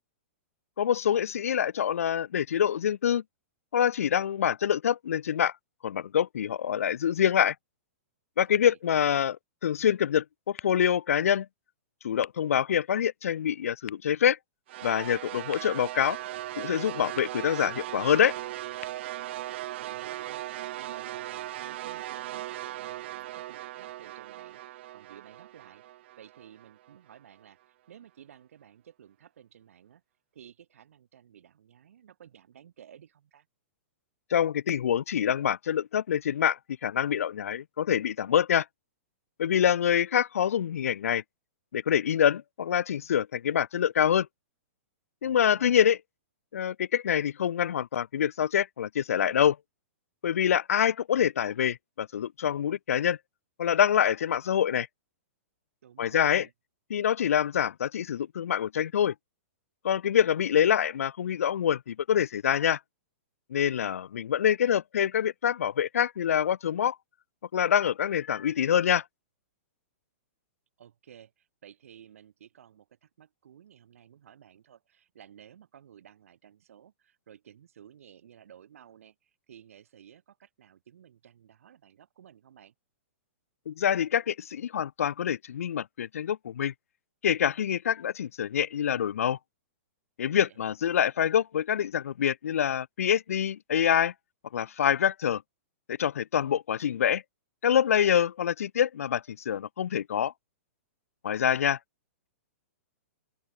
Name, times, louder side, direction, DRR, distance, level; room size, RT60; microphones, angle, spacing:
voice 1, 0.8-3.2 3.7-5.5 5.8-7.5 8.4-9.4 9.6-11.5 12.0-14.4 14.8-16.2 16.6-18.3 34.3-38.7 39.4-41.2 41.7-44.3 45.2-46.0 46.5-49.6 50.2-53.2 53.6-54.9 56.0-56.5 56.9-59.1 59.8-62.8 63.5-67.0 67.5-69.0 83.7-86.7 87.2-89.4 90.2-94.1 94.5-95.4 95.9-97.2 97.6-100.3 101.2-101.8, left 9 dB, 85° left, 0.5 m, -26 dB
sound 1, 8.5-20.4, left 10 dB, 70° left, 5.6 m, -54 dB
voice 2, 8.5-9.2 19.8-20.4 20.8-25.9 26.2-30.0 30.3-33.5 45.2-45.9 55.8-56.5 70.8-82.7 90.3-90.7, right 9 dB, 75° right, 7.4 m, -54 dB
sound 2, 14.7-26.9, right 15 dB, 50° right, 0.7 m, -38 dB
open air
hypercardioid pair, 150°, 8 cm